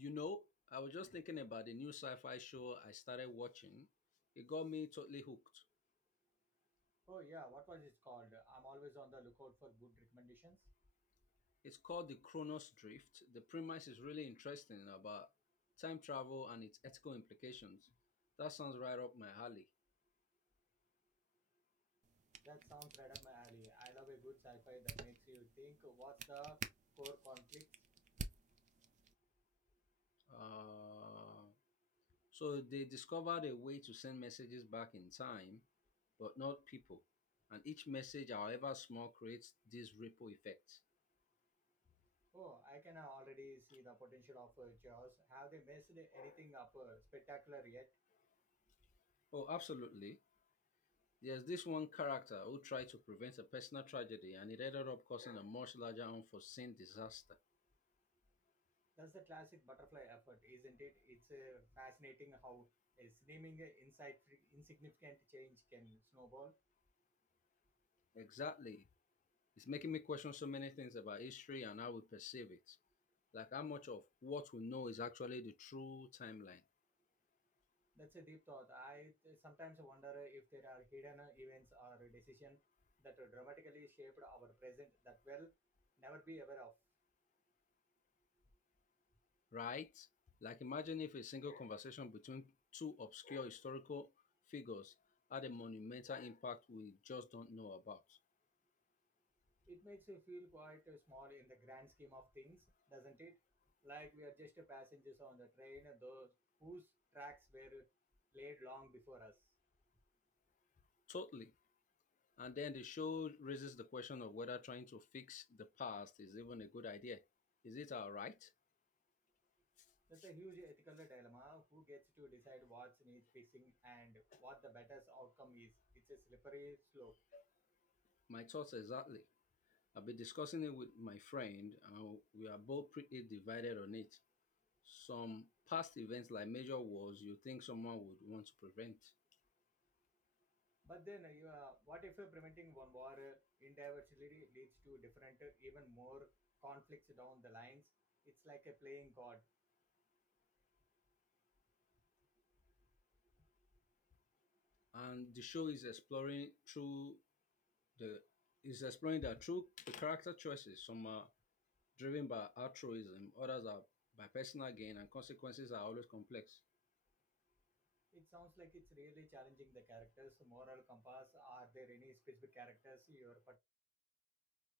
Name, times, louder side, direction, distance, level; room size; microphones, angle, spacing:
voice 1, 0.0-3.9 4.4-5.6 11.6-15.3 15.8-17.9 18.4-19.6 30.3-31.5 32.3-35.6 36.2-37.0 37.5-40.8 46.1-46.4 49.3-50.2 51.2-57.2 68.1-68.8 69.6-72.8 73.3-76.6 89.5-90.1 90.4-94.1 94.5-94.9 95.3-98.2 111.1-111.5 112.4-117.2 117.6-118.5 124.3-124.4 127.3-127.4 128.3-129.3 129.9-134.1 134.9-139.1 154.9-157.2 158.0-158.2 158.6-161.3 162.0-163.9 164.2-166.6, left 4 dB, 40° left, 0.3 m, -47 dB
voice 2, 7.1-10.6 22.4-26.6 27.0-27.6 42.3-47.9 59.0-62.7 63.0-66.5 77.9-82.6 83.0-85.5 86.0-86.7 99.7-103.4 103.8-106.3 106.6-107.9 108.3-109.4 120.1-127.1 140.8-146.3 146.6-147.8 148.4-149.4 168.1-173.6, right 1 dB, 10° right, 0.8 m, -56 dB
sound 1, 22.0-29.1, right 5 dB, 40° right, 0.4 m, -53 dB
4.5 x 2.1 x 2.4 m
head